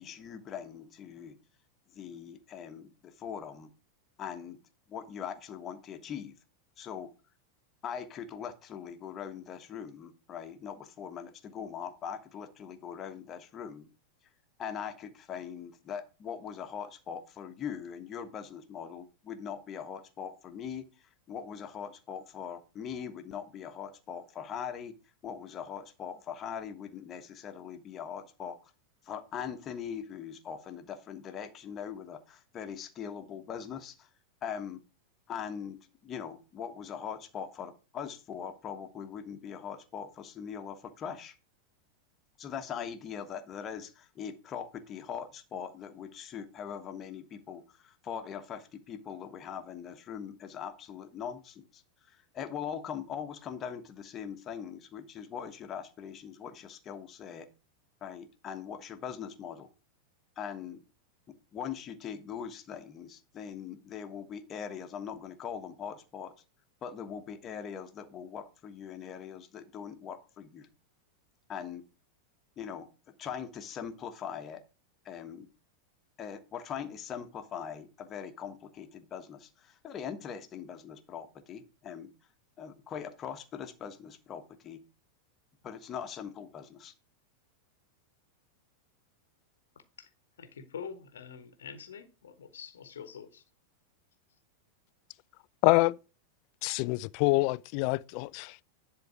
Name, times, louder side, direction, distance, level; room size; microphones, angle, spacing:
voice 1, 0.0-1.3 1.9-3.7 4.2-4.6 4.9-6.3 6.8-7.1 7.8-13.9 14.6-24.9 25.2-28.7 29.0-34.1 34.4-34.8 35.3-41.4 42.4-51.8 52.1-57.5 58.0-59.7 60.4-60.8 61.5-66.3 66.8-70.7 71.5-71.8 72.6-72.9 73.2-74.6 75.0-75.5 76.2-82.1 82.6-84.8 85.6-86.9, left 8 dB, 25° left, 1.2 m, -41 dB
voice 2, 90.4-93.4, left 6 dB, 65° left, 1.1 m, -45 dB
voice 3, 95.6-96.0 96.6-98.6, left 22 dB, 45° left, 0.3 m, -26 dB
10.5 x 3.8 x 6.1 m
figure-of-eight pair, 90°, 0 cm